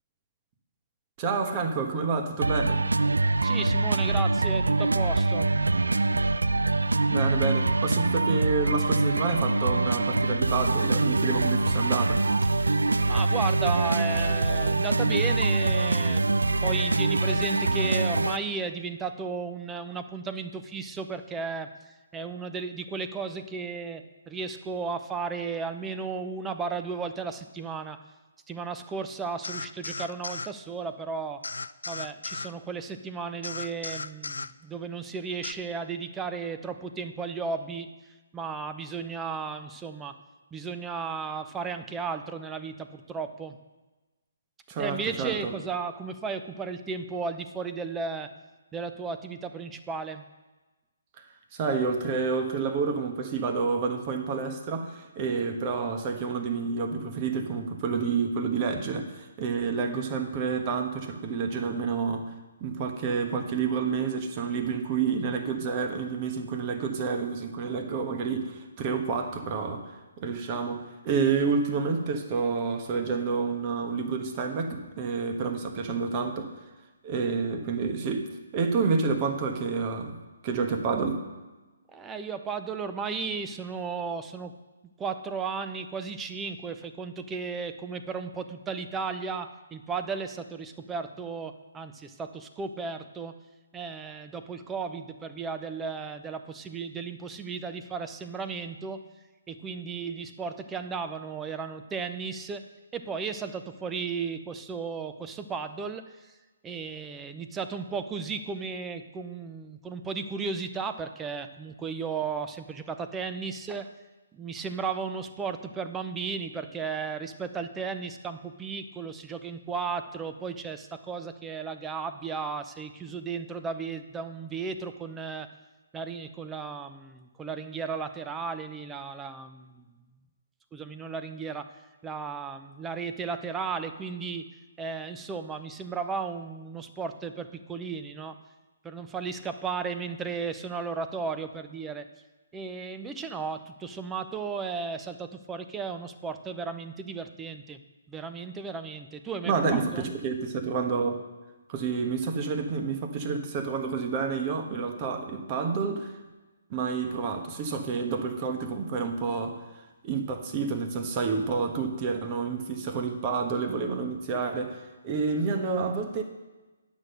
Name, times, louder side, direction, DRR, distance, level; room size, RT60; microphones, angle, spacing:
voice 1, 1.2-2.8 7.0-12.2 44.7-45.5 51.2-51.3 51.5-62.3 62.6-76.5 77.0-81.2 149.5-151.2 151.7-156.2 156.7-159.6 160.0-166.2, right 5 dB, 30° right, 4 dB, 1.3 m, -29 dB
sound 1, 2.4-18.4, right 2 dB, 80° right, 0.4 m, -24 dB
voice 2, 3.4-5.5 13.1-21.7 22.1-28.0 28.5-31.4 31.9-37.9 38.3-40.1 40.5-43.6 44.8-48.3 48.7-50.2 81.9-84.5 85.0-93.4 93.7-99.0 99.5-106.0 106.6-113.9 114.3-125.5 125.9-129.9 130.7-131.8 132.0-138.3 138.8-142.1 142.5-147.8 148.1-150.1, right 5 dB, 10° right, 8 dB, 0.6 m, -35 dB
sound 2, 29.4-30.5 31.4-32.5 33.4-34.5 35.4-35.5, left 3 dB, 80° left, 0.3 m, -35 dB
9.5 x 6.3 x 6.6 m, 1.2 s
figure-of-eight pair, 140°, 0 cm